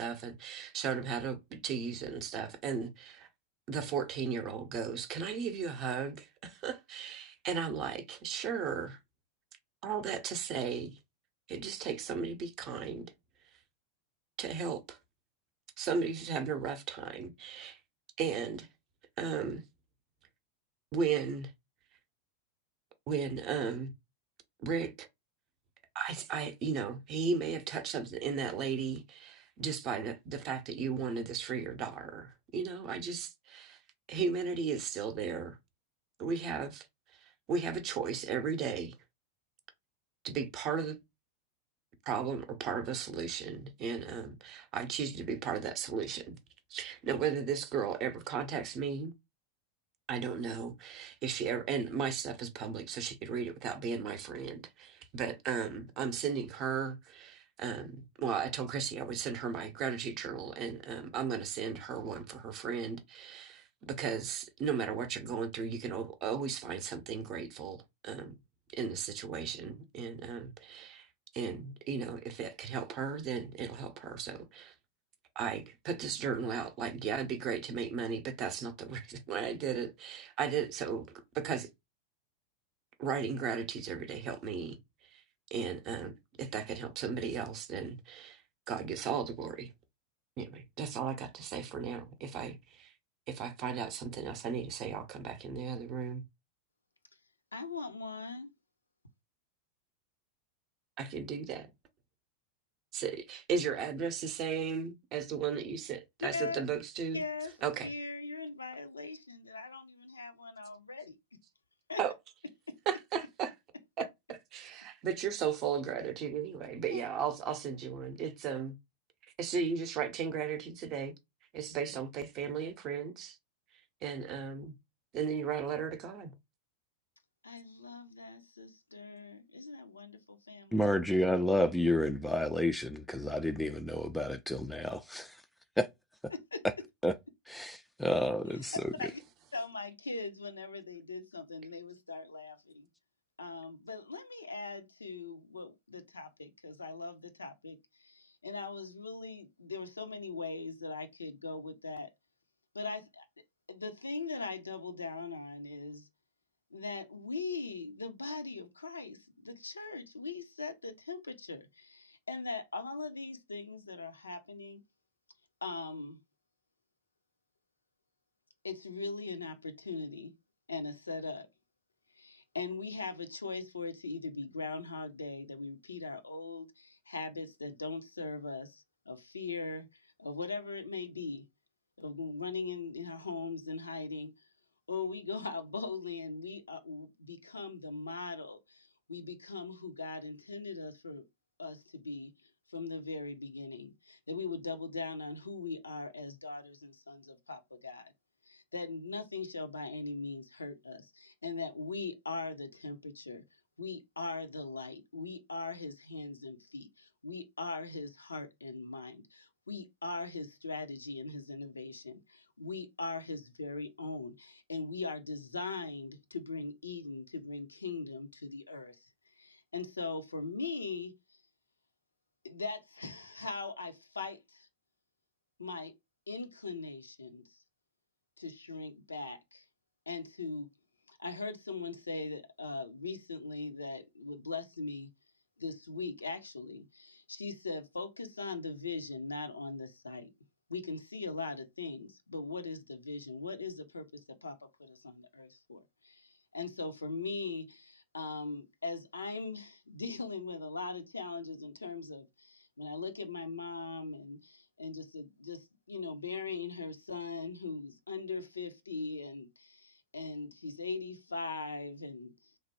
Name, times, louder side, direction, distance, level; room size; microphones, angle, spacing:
voice 1, 0.0-3.3 3.7-9.0 9.8-11.0 11.5-13.1 14.4-15.0 15.8-17.8 18.2-18.7 19.2-19.6 20.9-21.5 23.1-23.9 24.6-25.1 25.9-33.8 34.1-35.6 36.2-36.9 37.2-38.9 40.2-41.0 42.1-46.4 46.7-49.1 50.1-68.3 68.7-71.1 71.3-74.7 75.4-81.7 83.0-84.8 85.1-85.2 85.5-86.1 86.4-88.4 88.7-89.7 90.4-92.9 93.3-96.2 101.0-101.7 102.9-107.2 107.6-107.9 112.0-112.1 112.9-113.5 114.0-118.7 119.4-121.1 121.5-123.4 124.0-124.7 125.1-126.3, right 6 dB, 35° right, 0.6 m, -36 dB
voice 2, 97.5-98.5 106.2-106.6 107.1-107.5 107.8-111.2 111.9-112.0 112.7-112.8 116.9-117.0 127.4-130.9 136.3-136.6 139.0-139.2 139.5-142.9 143.4-152.1 152.7-153.2 153.7-156.1 156.7-164.8 165.6-166.2 168.6-170.3 170.7-171.5 172.2-181.4 182.0-184.3 184.9-191.3 191.6-192.3 192.7-198.1 198.5-203.4 203.8-219.1 219.4-221.1 222.4-224.7 225.6-225.9 226.3-227.6 228.4-229.6 230.1-230.7 231.1-235.1 235.6-240.3 240.7-262.3, left 3 dB, 75° left, 0.5 m, -40 dB
voice 3, 130.7-135.4 135.8-135.9 137.0-137.1 137.5-138.9, left 1 dB, ahead, 0.3 m, -30 dB
3.1 x 2.1 x 2.9 m
figure-of-eight pair, 90°, 0 cm